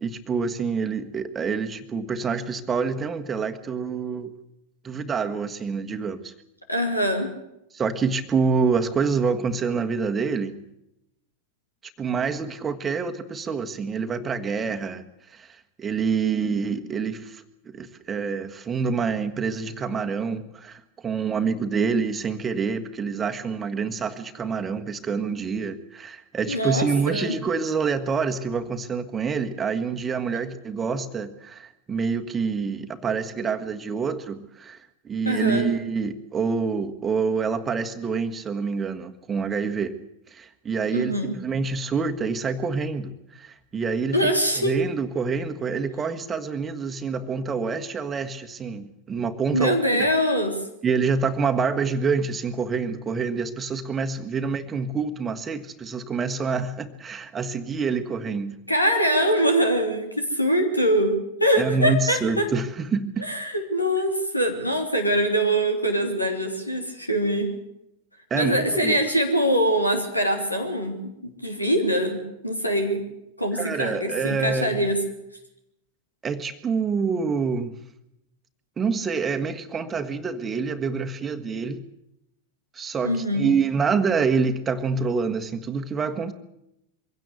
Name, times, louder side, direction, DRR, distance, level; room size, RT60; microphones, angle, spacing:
voice 1, 0.0-4.3 4.8-6.3 7.7-10.6 12.0-15.0 15.3-17.4 17.7-34.8 35.0-40.0 40.3-44.2 44.6-50.1 50.8-58.6 61.6-63.3 68.3-69.0 73.6-74.9 76.2-77.8 78.8-81.8 82.7-86.3, right 5 dB, 20° right, 7 dB, 1.5 m, -27 dB
voice 2, 6.7-7.3 26.5-27.3 35.2-35.7 40.9-41.3 44.1-44.7 49.5-50.6 58.7-62.5 63.2-67.5 68.3-73.0 73.4-75.0 83.0-83.5, equal, 85° left, 5 dB, 3.3 m, -23 dB
23.0 x 17.0 x 8.2 m, 0.84 s
figure-of-eight pair, 90°, 0 cm